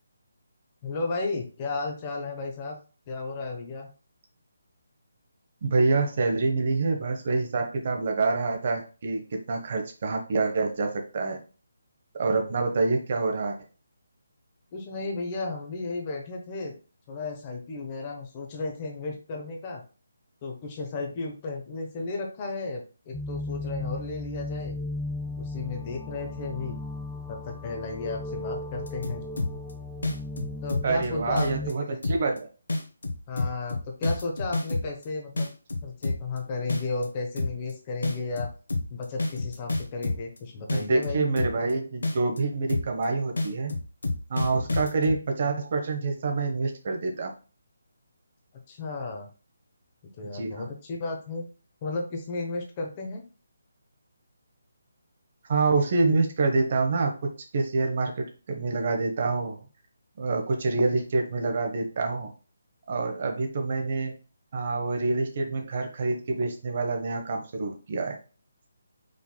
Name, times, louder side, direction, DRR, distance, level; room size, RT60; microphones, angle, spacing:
voice 1, 0.8-2.8 3.1-3.9 12.4-12.6 14.7-16.7 17.1-19.8 20.4-24.8 25.4-26.8 27.3-29.3 30.6-32.0 33.3-35.5 35.8-38.5 38.9-41.3 44.4-44.7 48.7-49.3 50.2-51.4 51.8-53.2, left 3 dB, 30° left, 2 dB, 0.9 m, -34 dB
voice 2, 5.6-11.4 12.2-13.6 30.8-32.5 40.7-43.7 44.3-47.3 50.2-50.7 55.5-59.6 60.2-62.3 62.9-64.1 64.5-68.2, right 3 dB, 45° right, 3 dB, 0.9 m, -26 dB
sound 1, 23.1-31.7, left 2 dB, ahead, 0.3 m, -36 dB
sound 2, 28.8-29.7 30.0-31.0 31.4-31.7 32.0-32.4 32.7-35.0 35.4-36.4 36.7-37.0 37.4-37.7 38.0-40.4 40.7-41.7 42.0-42.4 42.7-43.0 43.4-45.2, left 2 dB, 65° left, 1.0 m, -29 dB
5.0 x 4.0 x 2.2 m, 0.35 s
figure-of-eight pair, 145°, 0 cm